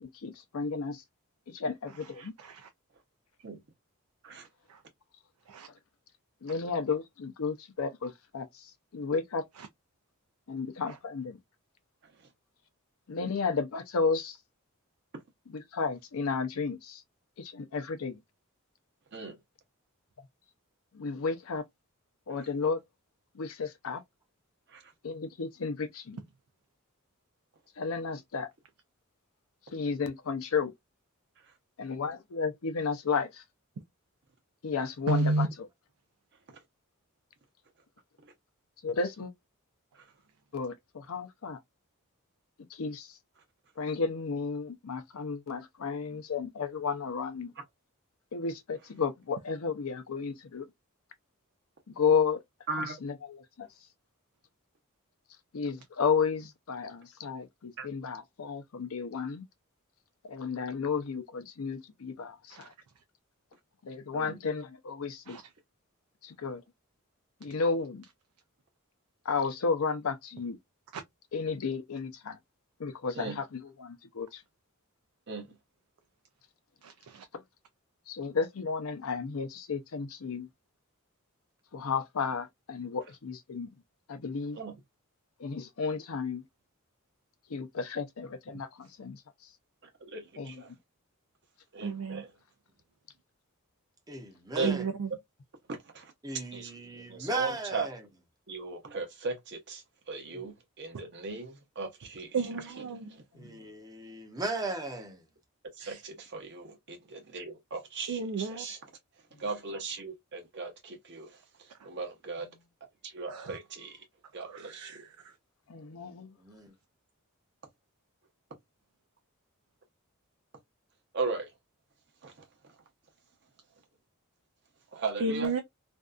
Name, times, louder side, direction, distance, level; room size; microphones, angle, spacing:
voice 1, 0.0-1.0 1.5-2.3 6.4-9.4 10.5-11.4 13.1-14.4 15.5-17.0 17.4-18.2 20.9-21.6 22.3-22.8 23.3-24.0 25.0-26.2 27.8-28.5 29.7-30.7 31.8-33.4 34.6-35.7 38.8-39.3 40.5-41.6 42.7-43.2 43.8-47.5 48.3-50.7 51.9-52.4 52.8-53.7 55.5-59.4 60.2-62.7 63.8-65.4 66.2-66.6 67.4-68.0 69.2-70.6 71.3-72.4 72.8-74.4 77.3-77.4 78.1-80.5 81.7-83.7 84.1-84.6 85.4-86.4 87.5-89.2 90.4-90.6 103.3-103.6 115.7-116.3, left 5 dB, 70° left, 0.5 m, -33 dB
voice 2, 2.2-2.6 5.5-5.7 35.1-35.5 62.5-62.7 65.3-65.4 76.8-77.3 91.8-92.2 94.6-95.1 102.3-103.2 105.8-106.0 108.1-108.6 113.3-113.5 114.4-115.3 125.2-125.6, right 3 dB, 85° right, 0.4 m, -32 dB
voice 3, 90.0-90.7 91.7-92.3 94.5-94.8 95.7-96.1 96.5-97.9 98.5-102.4 102.6-102.8 103.1-103.2 105.8-108.8 109.4-112.5 113.0-114.0 114.3-115.0 121.1-121.5 122.2-122.3 124.9-125.5, right 4 dB, 50° right, 0.8 m, -38 dB
voice 4, 94.1-94.9 96.2-98.0 100.3-100.5 103.3-105.2 116.4-116.7, right 2 dB, 15° right, 0.6 m, -37 dB
2.6 x 2.3 x 2.3 m
head